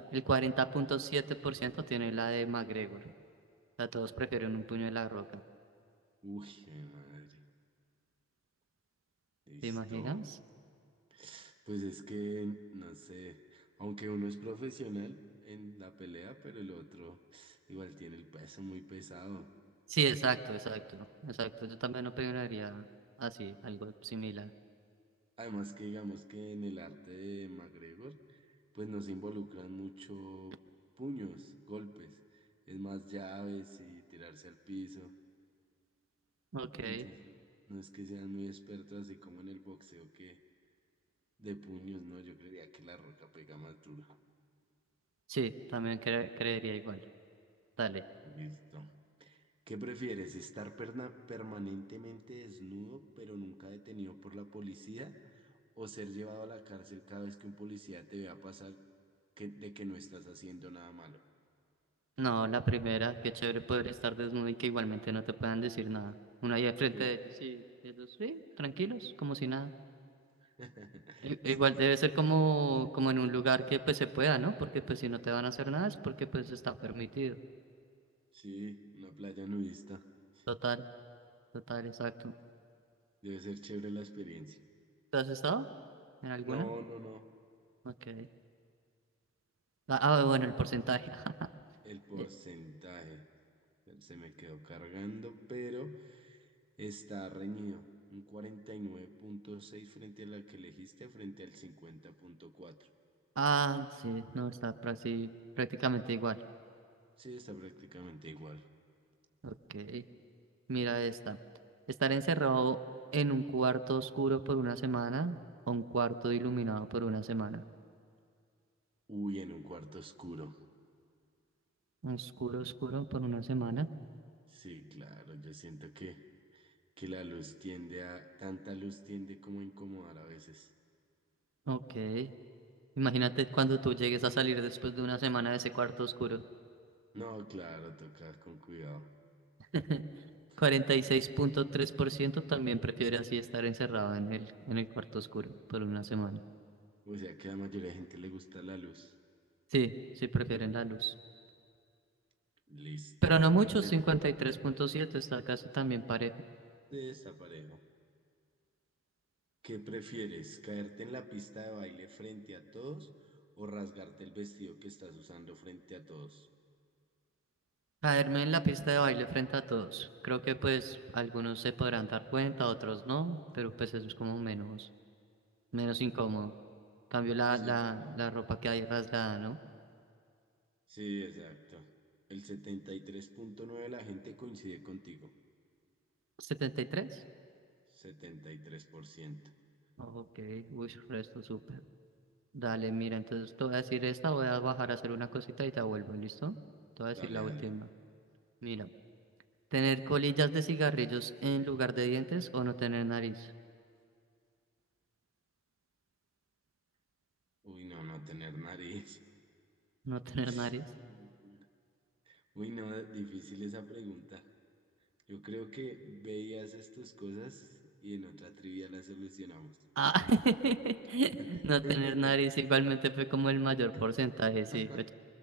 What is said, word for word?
El cuarenta punto siete por ciento tiene la de McGregor. O sea, todos prefieren un puño de La Roca. Uy, qué madre. ¿Te imaginas? Pues es que, no sé, aunque uno es profesional en la pelea, pero el otro igual tiene el peso muy pesado. Sí, exacto, exacto, exacto. Yo también opinaría así, algo similar. Además que digamos que en el arte de McGregor, pues no se involucran mucho puños, golpes, es más llaves y tirarse al piso. Ok. Entonces, no es que sean muy expertos así como en el boxeo que de puños, no, yo creería que La Roca pega más duro. Sí, también cre- creería igual. Dale. Listo. ¿Qué prefieres? ¿Estar perna- permanentemente desnudo pero nunca detenido por la policía? ¿O ser llevado a la cárcel cada vez que un policía te vea pasar que- de que no estás haciendo nada malo? No, la primera, qué chévere poder estar desnudo y que igualmente no te puedan decir nada. Uno ahí al frente de ellos, sí, ellos, sí, tranquilos, como si nada. I- Igual debe ser como, como en un lugar que pues se pueda, ¿no? Porque pues si no te van a hacer nada es porque pues está permitido. Sí, una playa nudista. Total, total, exacto. Debe ser chévere la experiencia. ¿Tú has estado en alguna? No, no, no. Ok. Ah, ah, bueno, el porcentaje. El Eh, porcentaje se me quedó cargando, pero está reñido. Un cuarenta y nueve punto seis frente a la que elegiste frente al cincuenta punto cuatro. Ah, sí, no, está casi prácticamente igual. Sí, está prácticamente igual. Ok, mira esta. Estar encerrado en un cuarto oscuro por una semana o un cuarto iluminado por una semana. Uy, en un cuarto oscuro. Oscuro, oscuro por una semana. Sí, claro, yo siento que, que la luz tiende a, tanta luz tiende como a incomodar a veces. Ok. Imagínate cuando tú llegues a salir después de una semana de ese cuarto oscuro. No, claro, toca con cuidado. cuarenta y seis punto tres por ciento también prefiere así estar encerrado en el, en el cuarto oscuro por una semana. O sea que a la mayoría de gente le gusta la luz. Sí, sí prefieren la luz. Listo. Pero no ¿Qué mucho, pre- cincuenta y tres punto siete está casi también parejo. de esta pareja? ¿Qué prefieres? ¿Caerte en la pista de baile frente a todos o rasgarte el vestido que estás usando frente a todos? Caerme en la pista de baile frente a todos. Creo que pues algunos se podrán dar cuenta, otros no, pero pues eso es como menos, menos incómodo. Cambio la, Sí, la, la ropa que hay rasgada, ¿no? sí, exacto. El setenta y tres punto nueve de la gente coincide contigo. ¿setenta y tres? Setenta y tres por ciento. Ok, uy, resto súper. Dale, mira, entonces te voy a decir esta, voy a bajar a hacer una cosita y te vuelvo, ¿listo? Te voy a decir Dale, la dale. última. Mira, ¿tener colillas de cigarrillos en lugar de dientes o no tener nariz? Uy, no, no tener nariz. No tener nariz. Uy, no, difícil esa pregunta. Yo creo que veías estas cosas y en otra trivia las solucionamos. Ah, no tener nariz igualmente fue como el mayor porcentaje, sí.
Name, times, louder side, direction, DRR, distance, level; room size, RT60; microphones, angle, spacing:
voice 1, 0.0-3.0 3.8-5.4 9.6-10.2 19.9-22.8 23.2-24.5 36.5-37.1 45.3-47.0 47.8-48.0 62.2-66.1 66.4-69.7 71.2-77.4 80.5-80.8 81.7-82.3 85.1-85.6 86.2-86.7 87.8-88.3 89.9-91.3 92.1-92.3 103.4-105.3 105.6-106.4 109.4-110.1 110.7-111.4 112.0-112.8 113.1-115.4 115.7-117.6 122.0-123.9 131.7-132.3 133.0-136.4 139.7-140.0 140.6-146.4 149.7-151.1 153.2-156.3 168.0-174.9 175.7-176.5 177.1-179.6 186.4-187.2 190.0-191.8 192.5-196.6 197.0-197.9 198.6-198.9 199.7-203.5 210.0-210.8 220.0-225.1, right 4 dB, 80° right, 11 dB, 0.7 m, -33 dB
voice 2, 6.2-7.4 9.5-10.3 11.1-19.5 25.4-28.4 28.7-30.5 31.0-32.2 32.7-35.1 36.8-37.4 37.7-40.4 41.4-44.2 48.2-48.9 49.2-58.8 59.4-61.2 66.9-67.1 70.4-71.3 71.6-71.7 78.3-80.0 80.4-80.5 83.2-84.6 86.4-87.2 91.8-93.2 93.9-96.5 96.8-97.8 98.1-102.9 107.2-108.6 119.1-120.6 124.5-126.2 126.5-130.7 137.1-139.1 140.5-140.6 147.1-149.1 152.7-154.0 156.9-157.8 159.6-163.1 163.6-166.5 177.6-178.2 180.9-181.9 182.3-185.3 187.9-189.4 197.1-197.7 207.6-209.2 210.4-210.7 211.0-211.7 212.3-214.4 215.3-219.7 221.4-221.5 221.8-222.3 223.7-223.8 224.7-225.0, right 1 dB, 25° right, 7 dB, 0.9 m, -45 dB
24.5 x 24.0 x 6.9 m, 2.3 s
head